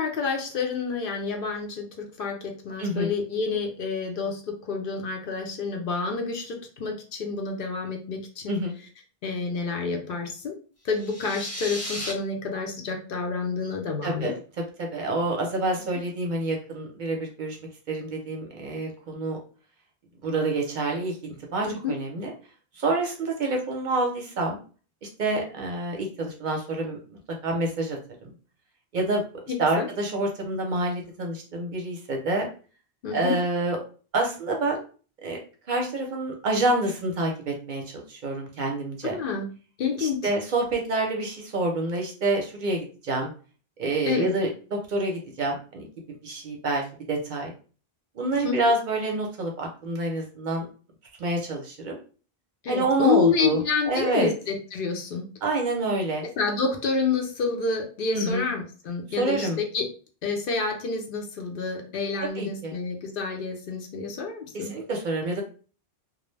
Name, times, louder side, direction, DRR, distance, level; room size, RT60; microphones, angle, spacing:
voice 1, 0.0-8.6 9.2-10.5 10.8-14.3 21.6-21.9 29.5-29.9 33.0-33.4 39.0-39.5 39.8-40.3 44.1-44.3 48.4-48.6 52.6-55.3 56.2-59.8 60.2-64.7, left 5 dB, 65° left, 2 dB, 0.7 m, -28 dB
voice 2, 2.8-3.1 8.5-8.8 14.0-14.3 14.8-17.6 17.9-19.4 20.2-22.3 22.7-24.6 25.0-27.0 27.4-28.0 28.9-29.2 29.6-32.5 33.1-33.9 34.1-34.8 35.2-35.4 35.7-39.1 40.0-43.3 43.8-45.9 46.2-47.5 48.2-50.7 51.2-52.0 52.7-53.6 53.9-54.3 55.4-56.2 58.1-58.5 59.2-59.6 62.2-62.7 64.5-65.4, right 2 dB, 55° right, 1 dB, 0.6 m, -27 dB
sound 1, 10.9-12.1, equal, 20° left, 0.5 m, -35 dB
2.3 x 2.0 x 3.1 m, 0.39 s
omnidirectional pair, 1.0 m